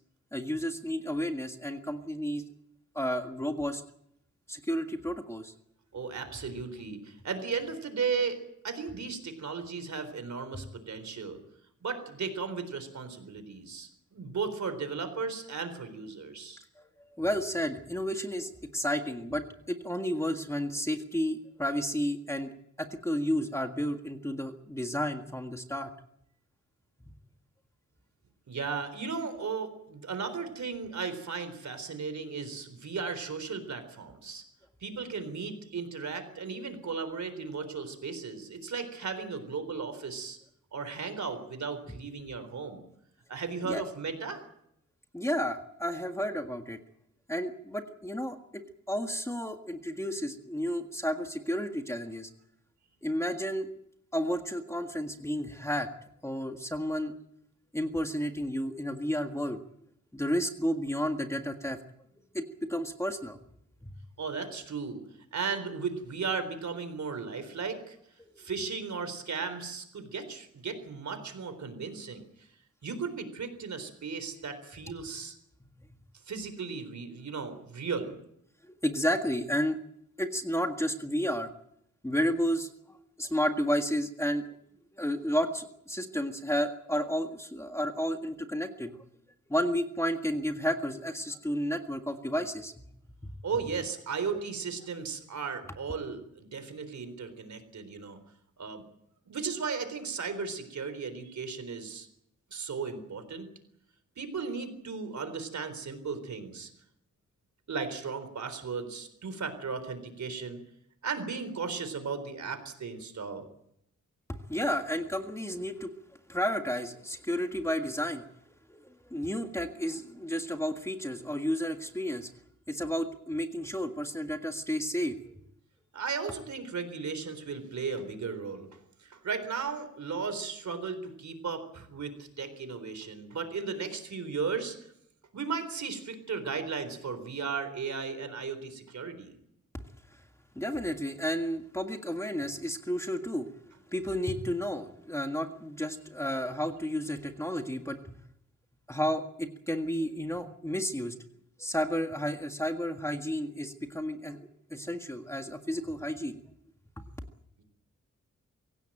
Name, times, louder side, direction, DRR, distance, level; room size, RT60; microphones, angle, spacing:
voice 1, 0.3-2.4 3.0-3.8 4.5-5.5 17.2-22.5 22.8-25.9 43.7-43.8 45.1-46.8 47.3-48.6 48.9-52.3 53.0-53.7 54.1-55.9 56.2-57.1 57.7-59.6 60.1-61.8 62.3-63.4 78.7-79.8 80.2-81.5 82.0-82.7 83.2-84.4 84.9-88.9 89.5-92.7 93.2-93.3 114.5-115.9 116.3-118.2 118.7-118.8 119.1-122.3 122.7-125.2 140.6-143.6 143.9-148.1 148.9-151.1 151.6-156.4, equal, 10° left, 6 dB, 1.8 m, -32 dB
voice 2, 5.9-11.4 11.8-16.6 28.5-34.4 34.8-40.4 40.7-42.8 43.3-44.4 64.2-65.0 65.3-68.0 68.4-72.5 72.8-75.4 76.3-78.2 93.4-98.2 98.6-98.8 99.3-102.1 102.5-103.5 104.2-106.7 107.7-110.6 111.0-113.5 125.9-128.7 129.0-134.9 135.3-139.4 157.6-157.7, right 5 dB, 70° right, 10 dB, 4.0 m, -36 dB
24.5 x 16.5 x 9.1 m, 0.75 s
wide cardioid pair, 130°, 30 cm